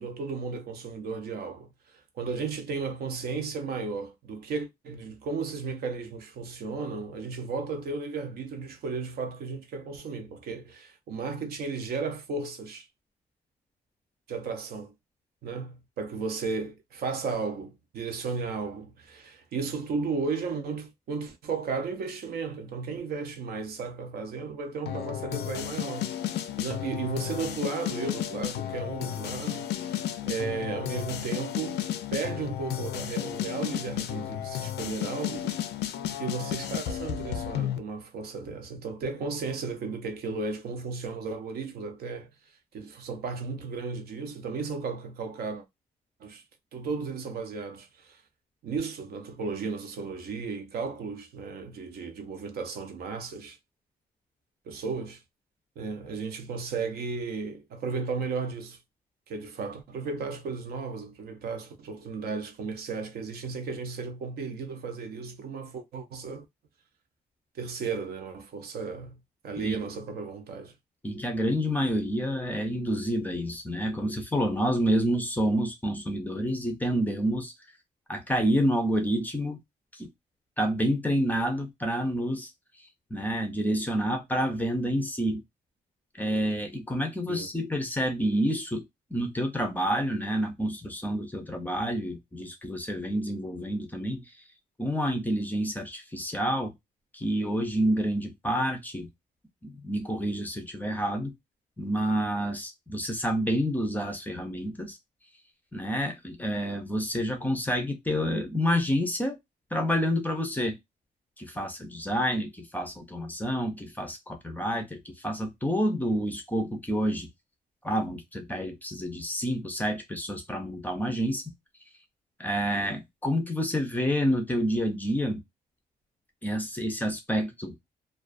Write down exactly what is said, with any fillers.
todo mundo é consumidor de algo. Quando a gente tem uma consciência maior do que, de como esses mecanismos funcionam, a gente volta a ter o livre-arbítrio de escolher de fato o que a gente quer consumir, porque o marketing ele gera forças de atração, né? Para que você faça algo, direcione algo. Isso tudo hoje é muito, muito focado em investimento. Então, quem investe mais e sabe o que está fazendo vai ter uma capacidade de atrair maior. E, e você do outro lado, eu do outro lado, qualquer um do outro lado, é, ao mesmo tempo, perde um pouco a real livre-arbítrio de se escolher algo e você está sendo direcionado por uma força dessa. Então, ter consciência do que aquilo é, de como funcionam os algoritmos até, que são parte muito grande disso, e também são calcados, todos eles são baseados nisso, na antropologia, na sociologia, em cálculos, né, de, de, de movimentação de massas, pessoas, né, a gente consegue aproveitar o melhor disso, que é de fato aproveitar as coisas novas, aproveitar as oportunidades comerciais que existem sem que a gente seja compelido a fazer isso por uma força terceira, né, uma força alheia à nossa própria vontade. E que a grande maioria é induzida a isso, né? Como você falou, nós mesmos somos consumidores e tendemos a cair no algoritmo que está bem treinado para nos, né, direcionar para a venda em si. É, e como é que você percebe isso no teu trabalho, né, na construção do teu trabalho, disso que você vem desenvolvendo também, com a inteligência artificial, que hoje, em grande parte, me corrija se eu estiver errado, mas você sabendo usar as ferramentas, né, é, você já consegue ter uma agência trabalhando para você, que faça design, que faça automação, que faça copywriter, que faça todo o escopo que hoje, ah, você precisa de cinco, sete pessoas para montar uma agência. É, como que você vê no teu dia a dia esse, esse aspecto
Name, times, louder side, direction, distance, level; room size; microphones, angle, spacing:
voice 1, 0.0-12.9 14.3-14.9 15.4-26.1 26.6-31.8 32.1-35.6 36.1-42.3 42.7-45.7 46.2-46.4 46.7-48.2 48.6-53.6 54.7-55.2 55.8-58.8 59.3-66.5 67.5-70.7 87.3-87.5, right 4 dB, 65° right, 0.6 m, -34 dB
sound 1, 24.9-37.8, left 11 dB, 80° left, 0.4 m, -33 dB
voice 2, 71.0-77.5 78.1-79.6 79.9-80.1 80.6-82.5 83.1-85.4 86.2-88.8 89.1-94.3 94.8-96.7 97.1-99.1 99.6-101.3 101.8-105.0 105.7-109.4 109.7-110.8 111.4-117.3 117.8-121.5 122.4-125.4 126.4-127.7, equal, 10° left, 0.5 m, -28 dB
2.3 x 2.3 x 2.3 m
cardioid pair, 175°, 17 cm